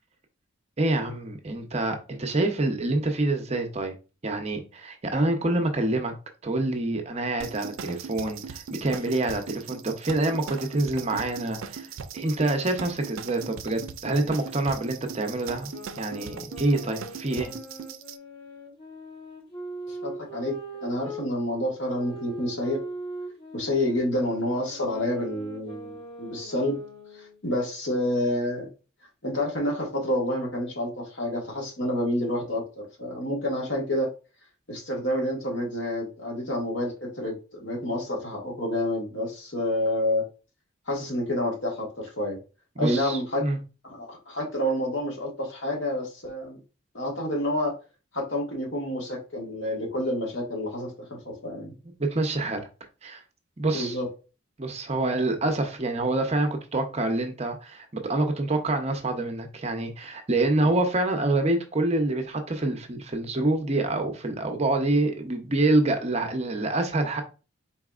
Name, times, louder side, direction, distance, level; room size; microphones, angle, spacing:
voice 1, 0.8-3.9 4.2-6.1 6.4-11.8 12.1-15.7 16.0-17.5 42.8-43.6 52.1-52.7 53.0-53.2 53.6-54.0 54.6-67.2, right 2 dB, 35° right, 0.7 m, -26 dB
sound 1, 7.4-18.2, right 6 dB, 80° right, 0.4 m, -39 dB
sound 2, 15.7-21.3 21.9-27.4, right 1 dB, 25° left, 1.2 m, -41 dB
voice 2, 19.9-22.8 23.5-26.8 27.1-28.7 29.2-34.1 34.7-40.2 40.9-42.4 42.8-43.5 43.8-46.6 46.9-47.7 48.1-51.7 53.7-54.1, left 1 dB, 65° left, 1.7 m, -29 dB
4.1 x 4.0 x 2.4 m
head